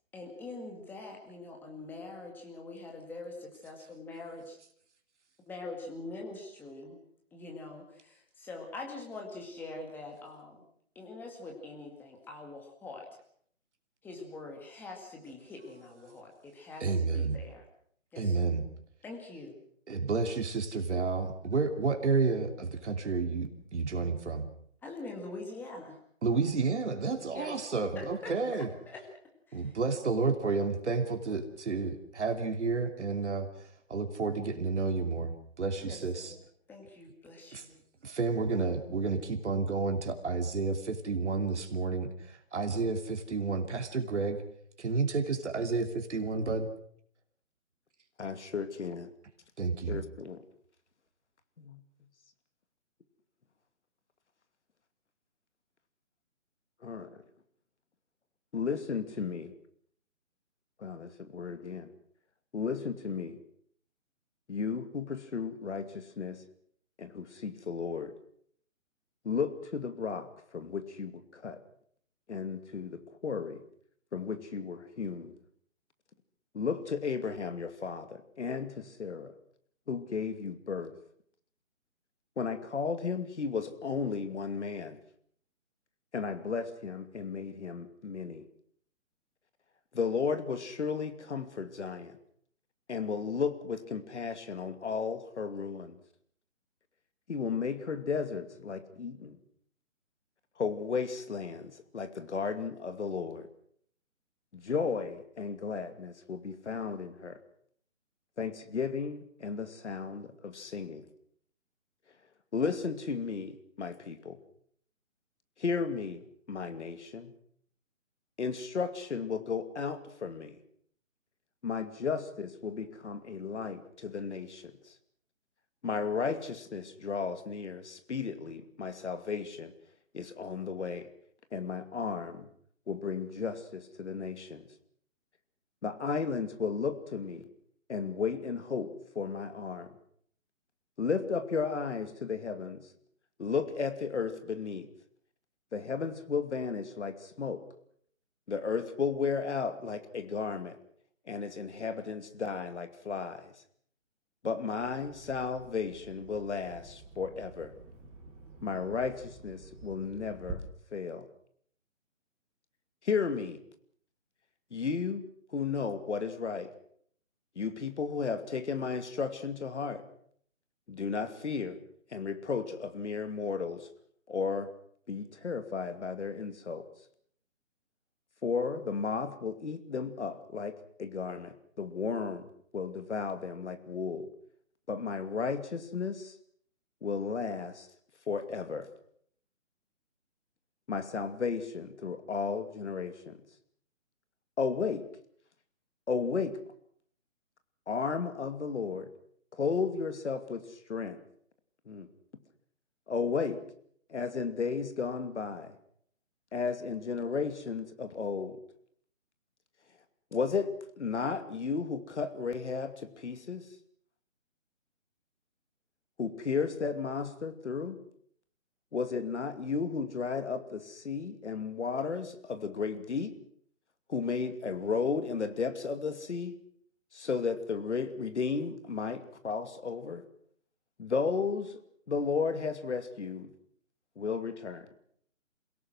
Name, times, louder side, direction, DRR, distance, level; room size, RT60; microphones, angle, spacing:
voice 1, 0.1-4.6 5.4-7.0 7.3-10.6 11.0-13.1 14.0-17.7 18.1-18.4 19.0-19.6 24.8-26.0 27.3-27.6 28.0-29.1 29.5-29.8 35.8-36.4 36.7-37.8, left 3 dB, 5° left, 2 dB, 2.1 m, -44 dB
voice 2, 16.8-17.4 18.2-18.6 19.9-24.5 26.2-28.7 29.5-36.3 37.5-37.6 38.0-44.4 44.8-46.7 49.6-50.0, right 4 dB, 60° right, 5 dB, 3.0 m, -31 dB
voice 3, 48.2-49.1 49.9-50.4 51.6-51.8 56.8-57.2 58.5-59.5 60.8-61.9 62.5-63.4 64.5-66.4 67.0-68.1 69.2-71.6 72.3-73.6 74.1-75.4 76.5-79.3 79.9-80.9 82.4-85.0 86.1-88.5 89.9-92.2 92.9-96.0 97.3-99.4 100.6-103.5 104.5-107.4 108.4-111.0 112.5-114.4 115.6-116.2 116.5-117.3 118.4-120.6 121.6-124.9 125.8-129.7 130.1-131.1 131.5-132.5 132.9-134.7 135.8-137.4 137.9-139.9 141.0-142.9 143.4-144.9 145.7-147.6 148.5-150.8 151.3-153.5 154.4-157.7 158.6-160.6 160.9-161.3 163.0-163.6 164.7-165.3 165.5-166.7 167.6-170.0 170.9-171.8 172.1-173.9 174.3-174.7 175.1-176.9 178.4-182.5 182.7-184.3 184.9-186.3 187.0-187.9 188.3-188.9 190.9-193.4 194.6-195.1 196.1-196.6 197.9-199.1 199.5-201.2 201.9-202.1 203.1-203.6 204.1-205.8 206.5-208.6 210.3-210.7 211.0-213.7 216.2-218.0 218.9-223.3 224.1-226.6 227.1-230.2 231.0-231.8 232.1-233.5 234.2-234.9, left 5 dB, 60° left, 10 dB, 2.6 m, -34 dB
Bird vocalization bird call bird song, 154.8-160.5, right 4 dB, 15° right, 5.0 m, -48 dB
28.0 x 17.5 x 6.4 m, 0.63 s
hypercardioid pair, 160°, 39 cm